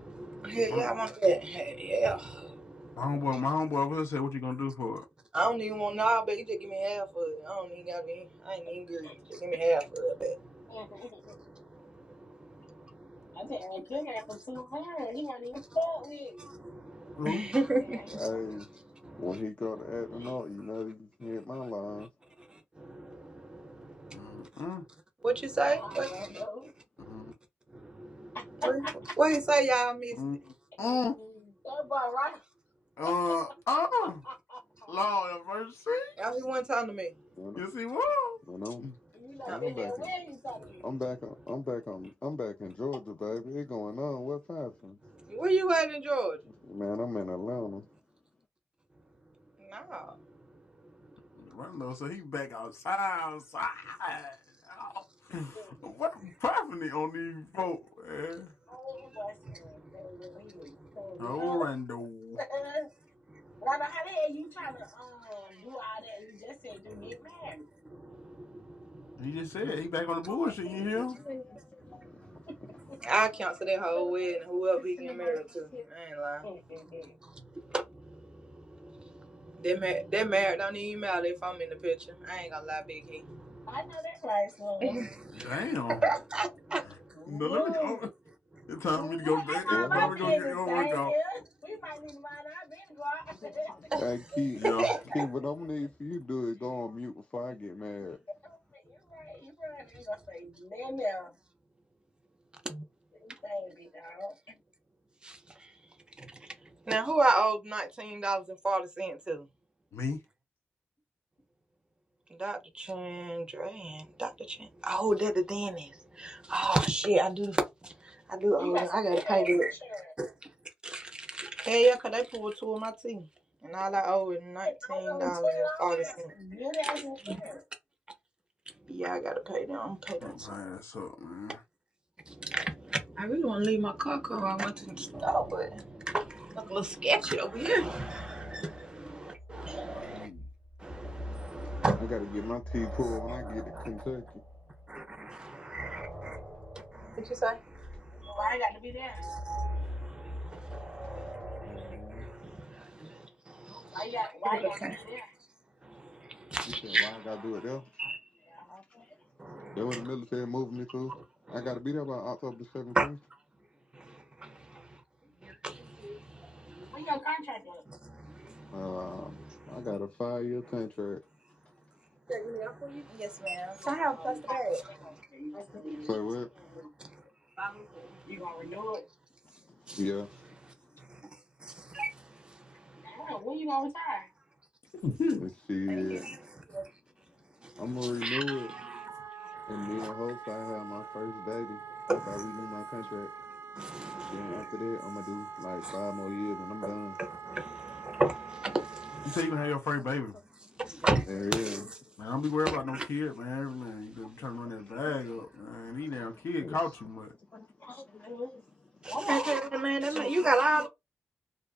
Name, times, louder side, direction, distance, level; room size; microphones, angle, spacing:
voice 1, 0.0-3.0 5.3-11.0 11.5-13.4 16.4-18.3 19.0-19.3 22.5-24.5 25.2-26.4 27.0-27.3 27.7-28.4 28.6-28.8 29.2-30.2 36.2-37.1 39.5-39.6 45.2-46.4 49.6-50.2 60.0-60.1 60.6-60.9 63.3-63.6 66.7-67.1 67.4-67.5 68.0-69.3 69.6-69.7 72.0-72.4 73.0-76.5 77.2-83.7 84.8-85.1 85.4-86.9 93.9-94.0 94.3-95.0 102.6-102.8 105.2-105.7 106.2-106.5 106.9-109.5 112.3-119.7 120.2-120.3 120.8-123.3 123.6-126.3 126.8-126.9 127.3-127.6 128.9-130.6 132.3-140.3 140.8-142.1 143.7-143.8 144.9-146.4 146.9-148.5 149.2-154.1 154.5-155.2 155.8-157.5 158.0-158.2 159.4-160.0 161.5-161.7 163.0-163.1 163.9-165.0 165.4-167.1 168.0-169.9 172.3-174.8 175.1-175.2 175.9-176.1 177.0-177.2 177.6-178.3 179.9-180.0 181.0-181.2 181.6-183.2 185.9-186.4 186.7-186.9 187.6-188.4 188.8-189.0 189.5-190.1 192.1-192.4 193.8-194.7 195.8-196.0 196.8-196.9 197.2-199.4 200.8-201.8 202.7-203.1 209.0-210.9, right 2 dB, 20° right, 0.5 m, -33 dB
voice 2, 3.0-5.1 17.2-17.5 24.1-24.8 27.1-27.3 30.2-31.2 33.0-34.2 34.9-36.1 37.6-38.4 38.8-38.9 51.4-54.4 54.7-58.5 61.2-62.4 69.2-71.2 85.4-86.0 87.3-88.1 88.7-91.1 94.6-94.9 109.9-110.2 130.2-131.6 139.9-140.4 185.0-185.5 188.1-188.3 199.3-200.4 202.2-207.3, left 3 dB, 85° left, 0.6 m, -33 dB
voice 3, 10.7-11.4 13.3-16.5 17.9-18.0 18.3-18.5 20.2-20.3 25.6-26.7 28.3-28.9 30.8-32.4 33.7-33.8 34.2-35.0 39.1-40.9 55.5-55.7 58.7-61.6 62.4-62.9 63.6-67.6 72.5-72.6 72.9-73.0 76.4-77.1 83.7-85.0 87.1-88.0 88.9-93.2 93.5-93.7 98.4-101.4 103.2-104.6 112.4-112.5 118.6-120.1 124.6-127.6 148.3-149.3 153.9-155.3 158.5-158.7 164.7-164.8 165.2-165.5 166.9-167.8 173.8-174.6 175.0-175.1 175.9-176.1 176.7-176.9 178.3-179.0 183.0-184.3 194.4-194.8 207.8-208.6 209.1-209.6 209.9-210.9, left 1 dB, 55° left, 1.6 m, -37 dB
voice 4, 18.1-18.7 19.2-22.1 37.3-37.6 38.5-38.9 39.5-40.1 40.8-45.0 46.7-47.9 70.3-70.9 71.2-73.5 73.8-75.9 88.7-88.8 89.7-90.3 93.4-94.6 95.1-98.2 141.6-144.4 147.3-147.4 151.6-152.3 156.8-158.0 158.7-159.2 159.7-161.1 161.5-163.2 168.6-169.4 169.7-171.2 176.0-176.9 179.7-180.5 185.4-186.4 187.8-188.7 189.7-193.3 194.2-197.2 199.3-199.4 200.8-202.2 204.2-205.2 205.8-206.9 207.5-208.4 209.0-209.1 210.1-210.5, left 3 dB, 25° left, 0.3 m, -37 dB
sound 1, 135.1-137.0 137.3-145.2 145.7-152.6, equal, 5° right, 1.0 m, -42 dB
Wind instrument woodwind instrument, 188.5-199.8, right 6 dB, 70° right, 0.4 m, -44 dB
2.6 x 2.4 x 2.3 m
wide cardioid pair, 150°, 5 cm